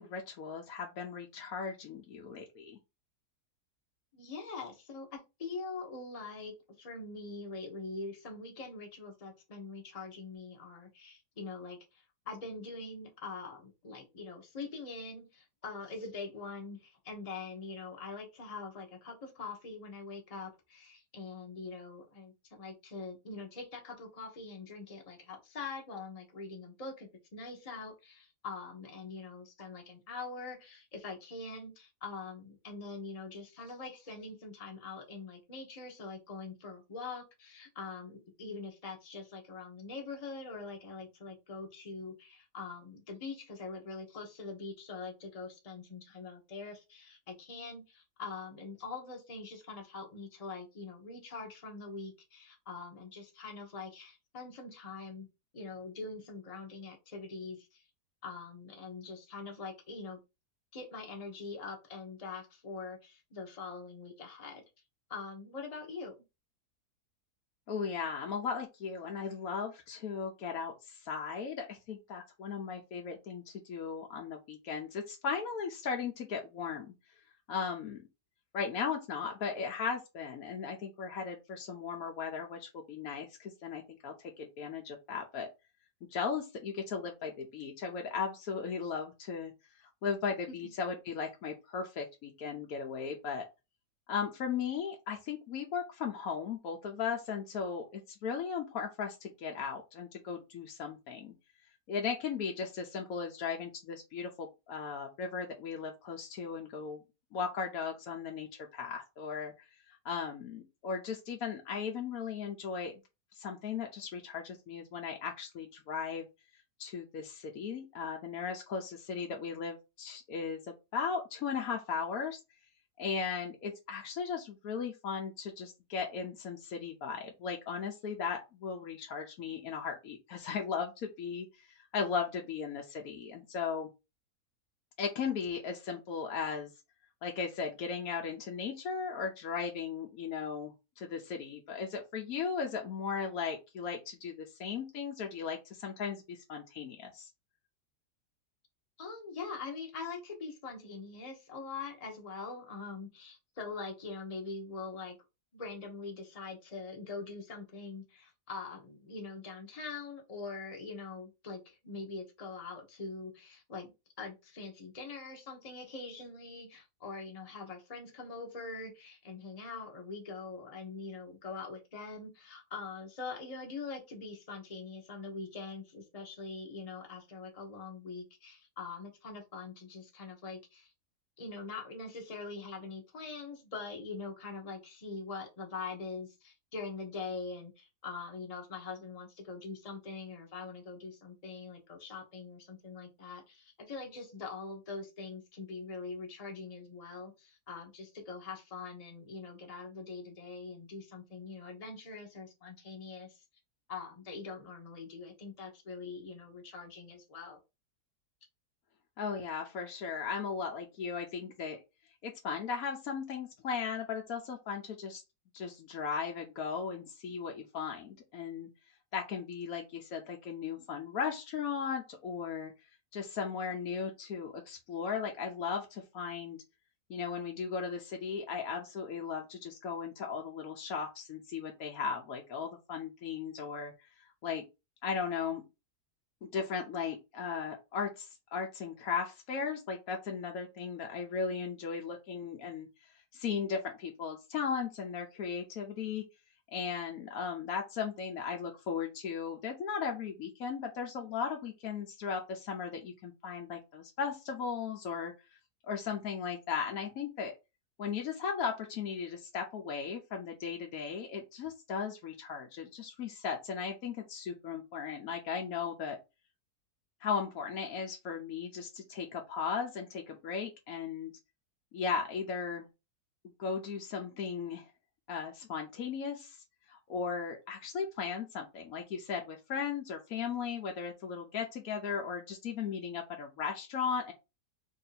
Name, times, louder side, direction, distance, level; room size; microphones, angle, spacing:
voice 1, 0.0-2.8 67.7-76.9 77.5-78.0 78.5-85.5 86.1-93.5 94.1-101.3 101.9-107.0 107.3-112.9 113.3-116.3 116.8-122.4 123.0-133.9 135.0-136.7 137.2-147.3 209.2-211.8 212.2-215.2 215.5-218.7 219.1-222.7 223.1-226.6 227.1-234.6 235.0-235.6 236.4-242.9 243.3-246.2 246.7-255.3 255.9-257.5 258.0-266.2 267.2-271.3 271.9-272.9 273.6-274.9 275.3-276.6 276.9-284.3, left 6 dB, 70° left, 1.1 m, -37 dB
voice 2, 4.1-55.3 55.5-57.8 58.2-60.2 60.7-64.6 65.1-66.2 90.5-90.6 149.0-155.2 155.5-163.9 164.2-180.9 181.4-203.4 203.9-207.6, left 4 dB, 30° left, 0.9 m, -43 dB
3.1 x 2.7 x 4.0 m
omnidirectional pair, 1.7 m